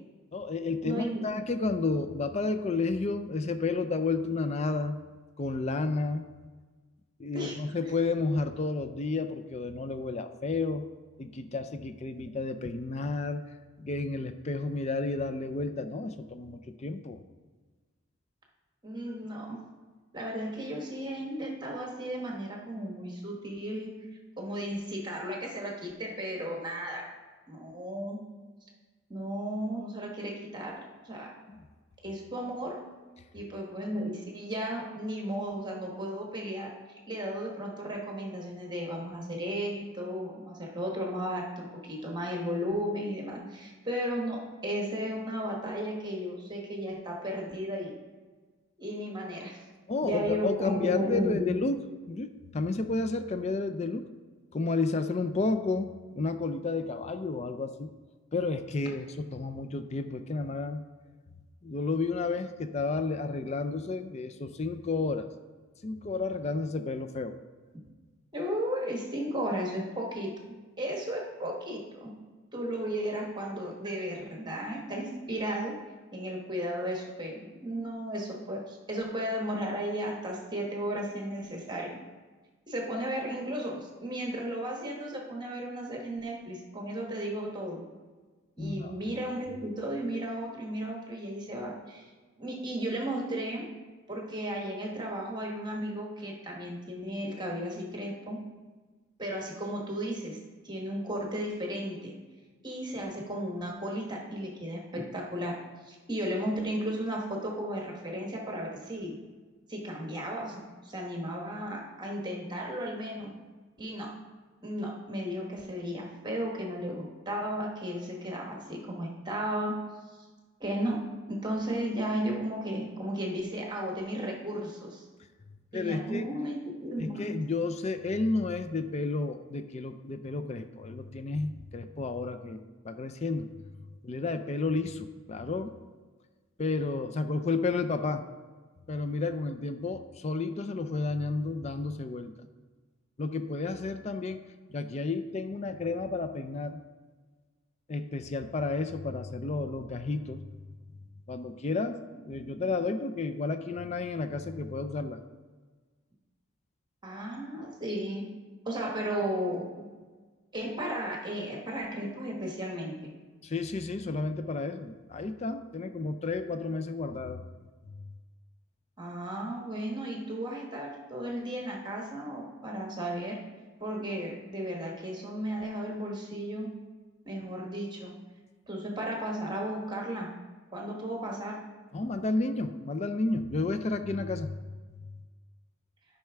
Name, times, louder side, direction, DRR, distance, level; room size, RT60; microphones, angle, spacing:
voice 1, 0.3-5.0 5.4-6.3 7.2-10.9 11.2-13.4 13.8-17.2 31.5-31.6 49.9-51.8 52.1-54.0 54.5-57.9 58.3-60.8 61.6-65.3 65.8-67.4 88.6-88.9 125.7-126.3 127.0-133.5 134.0-135.8 136.6-138.2 138.9-142.3 143.2-144.4 144.7-146.8 147.9-150.4 151.3-155.2 163.4-167.4 181.9-184.5, left 3 dB, 30° left, 9 dB, 0.4 m, -31 dB
voice 2, 0.8-1.3 7.3-7.6 12.2-12.3 18.8-19.6 20.1-24.0 24.4-27.0 27.5-28.2 29.1-31.3 32.0-32.8 33.3-36.7 37.1-48.0 48.8-49.6 50.0-51.5 68.3-70.3 70.8-72.1 72.5-75.8 76.1-82.0 82.7-87.8 88.6-92.0 92.4-93.7 94.1-98.4 99.2-100.4 100.6-102.1 102.6-105.6 105.8-109.2 109.7-113.3 113.8-114.1 114.6-119.8 120.6-125.0 125.7-127.4 152.4-152.7 157.0-158.3 158.6-159.9 160.5-163.1 169.0-173.4 173.8-176.8 177.2-178.1 178.7-180.3 180.7-181.6, equal, 20° right, -1 dB, 1.1 m, -34 dB
12.0 x 5.6 x 3.4 m, 1.4 s
head